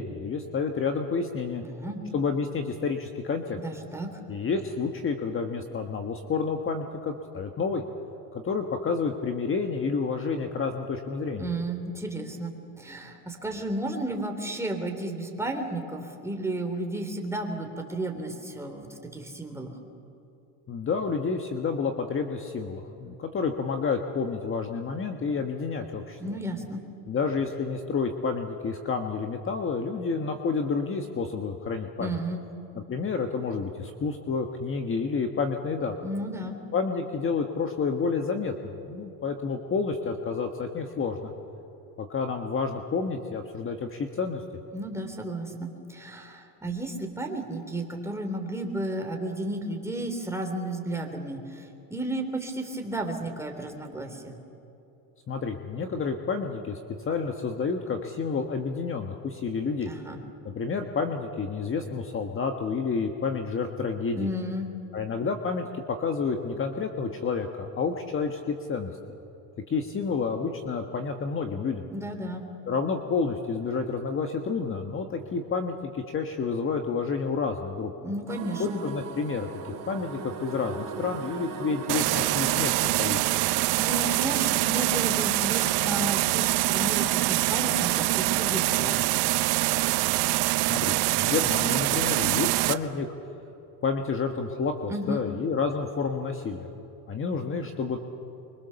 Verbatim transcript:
или ставят рядом пояснения, Так, чтобы объяснить исторический контекст. даже так? И есть случаи, когда вместо одного спорного памятника ставят новый, который показывает примирение или уважение к разным точкам зрения. М, интересно. А скажи, можно ли вообще обойтись без памятников, или у людей всегда будут потребность э, вот в таких символах? Да, у людей всегда была потребность в символах, м, которые помогают помнить важные моменты и объединять Ну, общество. ясно. Даже если не строить памятники из камня или металла, люди находят другие способы хранить память. Мгм. Например, это может быть искусство, книги или памятные даты. Ну да. Памятники делают прошлое более заметным, ну, поэтому полностью отказаться от них сложно. Пока нам важно помнить и обсуждать общие ценности. Ну да, согласна. А есть ли памятники, которые могли бы объединить людей с разными взглядами? Или почти всегда возникают разногласия? Смотри, некоторые памятники специально создают как символ объединенных усилий людей. Ага. Например, памятники неизвестному солдату или память жертв трагедий. М, А иногда памятники показывают не конкретного человека, а общечеловеческие ценности. Такие символы обычно понятны многим людям. Да-да. Все равно полностью избежать разногласий трудно, но такие памятники чаще вызывают уважение у разных групп. Ну, конечно. Хочешь узнать примеры таких памятников из разных стран или тебе интересно обсудить местные традиции? Ну, знаешь, мне было бы интересно услышать примеры таких памятников из других стран. Смотри, в Германии, например, есть памятник памяти жертвам Холокоста Мгм. и разным формам насилия. Они нужны, чтобы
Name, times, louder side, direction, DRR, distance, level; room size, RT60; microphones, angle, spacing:
voice 1, 0.0-1.6 2.1-3.6 4.3-7.8 8.3-11.4 20.7-26.2 27.1-32.2 32.9-35.9 36.7-41.3 42.0-44.4 55.3-59.9 60.5-64.3 64.9-68.9 69.7-71.9 72.7-77.9 78.6-79.5 79.9-83.4 90.7-93.1 93.8-96.7 97.1-98.0, left 5 dB, 30° left, 5 dB, 1.4 m, -29 dB
voice 2, 1.6-2.0 3.5-4.2 11.4-18.9 19.1-19.7 26.2-26.9 32.0-32.5 36.0-36.6 44.7-54.4 59.8-60.2 64.1-64.7 71.9-72.5 78.0-78.8 83.7-89.0 94.9-95.2, right 1 dB, 5° right, 3 dB, 3.3 m, -33 dB
sound 1, 78.3-83.1, right 5 dB, 50° right, 3.3 m, -39 dB
sound 2, 81.9-92.7, right 18 dB, 65° right, 0.9 m, -24 dB
25.5 x 23.5 x 7.0 m, 3.0 s
cardioid pair, 120°, 40 cm